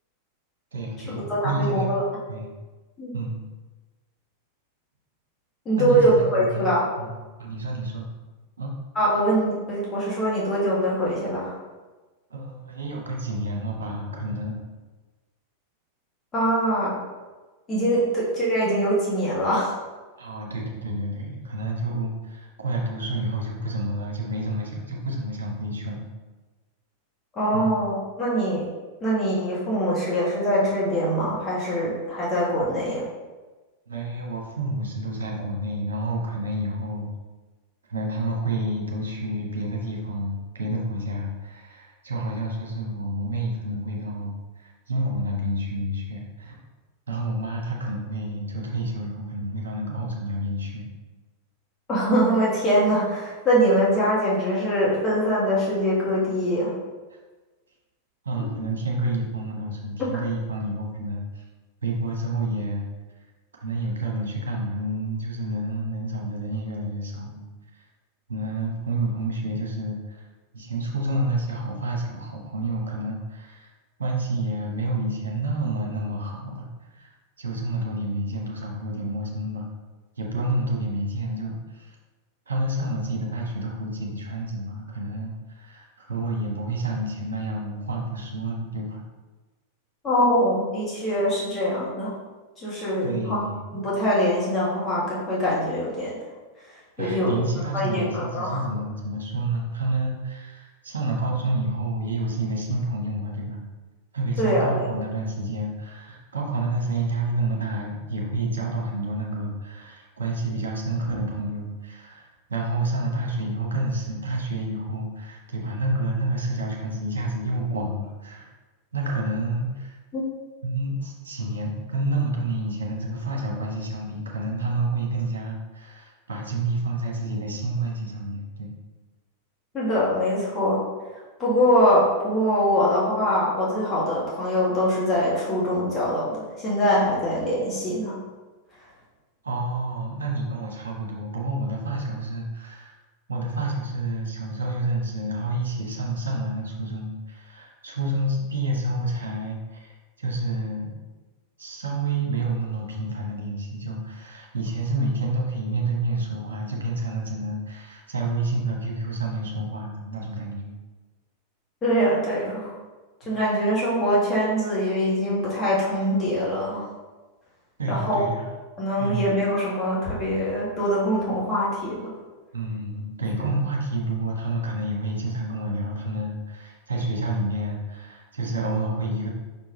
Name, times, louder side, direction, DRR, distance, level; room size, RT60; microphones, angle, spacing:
voice 1, 0.7-2.5 3.1-3.4 5.8-6.7 7.0-7.1 7.4-8.1 8.6-8.7 12.3-14.6 20.2-26.1 27.5-27.7 33.9-37.1 37.9-46.6 47.1-50.8 58.2-61.4 61.8-62.9 63.6-67.4 68.3-70.2 70.5-73.7 74.0-76.7 76.9-77.1 77.4-79.7 80.2-81.9 82.5-89.0 93.0-93.6 97.0-103.6 104.1-118.5 118.9-119.9 120.6-128.7 139.4-142.9 143.3-150.9 151.6-160.7 163.2-163.3 167.8-168.5 169.0-169.2 172.5-179.3, right 2 dB, 65° right, -1 dB, 1.4 m, -29 dB
voice 2, 1.3-2.0 3.0-3.2 5.7-6.9 9.0-11.5 16.3-16.9 17.7-19.7 27.3-28.7 29.0-33.0 51.9-56.7 58.4-58.5 60.0-60.2 90.0-92.1 92.6-93.4 93.7-96.2 97.0-97.4 97.7-98.7 104.4-104.9 120.1-120.3 129.7-130.8 131.4-138.2 161.8-162.7 163.3-166.8 167.9-168.2 168.8-172.1 173.4-173.5, equal, 25° left, -6 dB, 1.8 m, -23 dB
5.6 x 4.5 x 3.8 m, 1.2 s
figure-of-eight pair, 90°, 0 cm